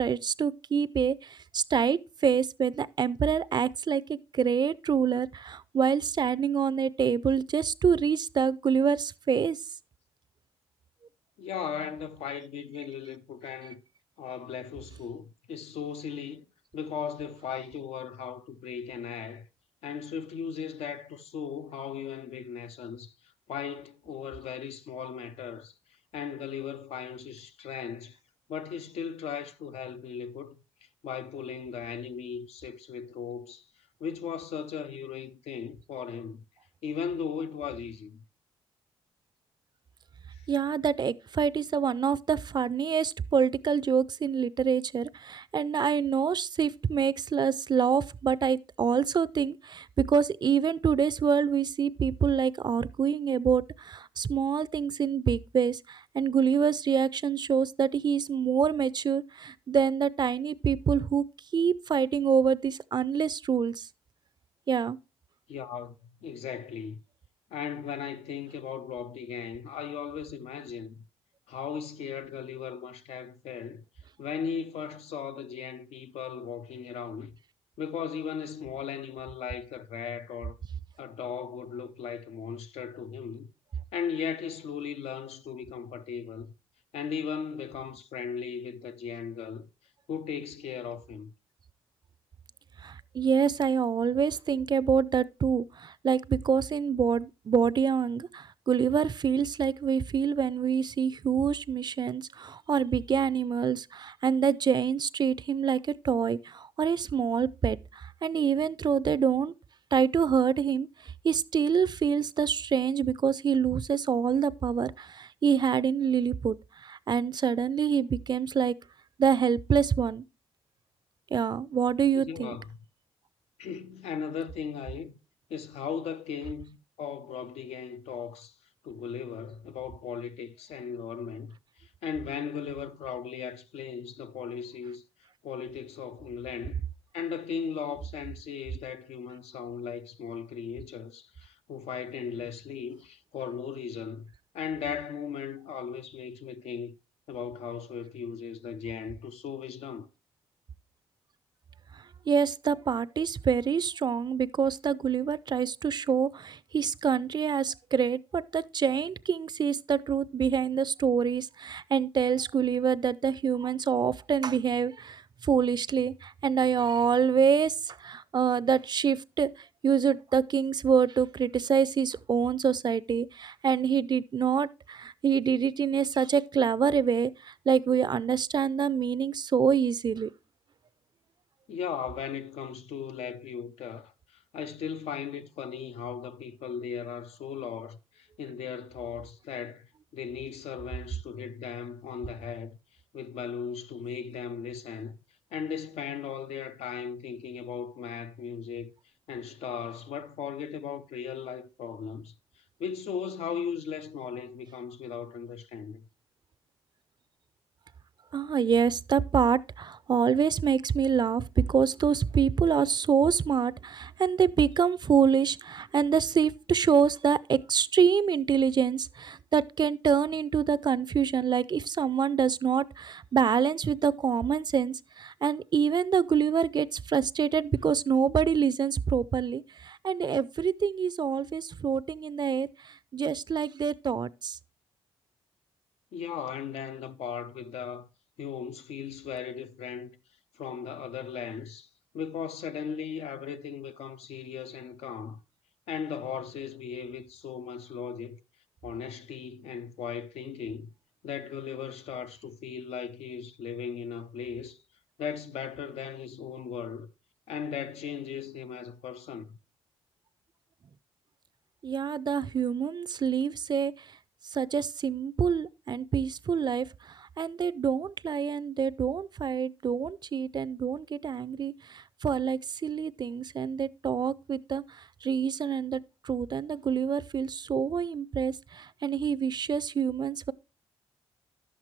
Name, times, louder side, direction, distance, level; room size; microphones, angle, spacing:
voice 1, 0.0-9.6 40.5-61.2 61.5-63.9 64.7-65.0 92.8-109.5 109.9-118.7 119.2-120.2 121.3-122.6 152.3-180.3 208.3-234.6 261.8-264.1 264.5-274.8 275.2-276.0 276.2-280.5, right 7 dB, 45° right, 0.4 m, -26 dB
voice 2, 11.4-13.8 14.2-16.4 16.7-19.5 19.8-23.1 23.5-25.7 26.1-28.2 28.5-30.6 31.0-33.6 34.0-36.4 36.8-38.2 40.3-40.5 65.5-65.9 66.2-67.0 67.5-71.0 71.5-73.8 74.2-77.3 77.8-80.6 81.0-83.5 83.9-86.5 86.9-89.7 90.1-91.3 122.1-122.7 123.6-125.1 125.5-128.5 128.8-135.0 135.4-136.8 137.1-144.3 144.5-146.9 147.3-150.1 181.7-184.1 184.5-192.8 193.1-195.2 195.5-198.9 199.3-202.3 202.8-206.1 236.1-238.1 238.4-240.2 240.6-241.9 242.1-245.4 245.9-248.4 248.8-250.9 251.2-254.8 255.2-257.1 257.5-259.6, left 7 dB, 90° left, 0.7 m, -37 dB
11.0 x 7.4 x 3.1 m
cardioid pair, 75°, 10 cm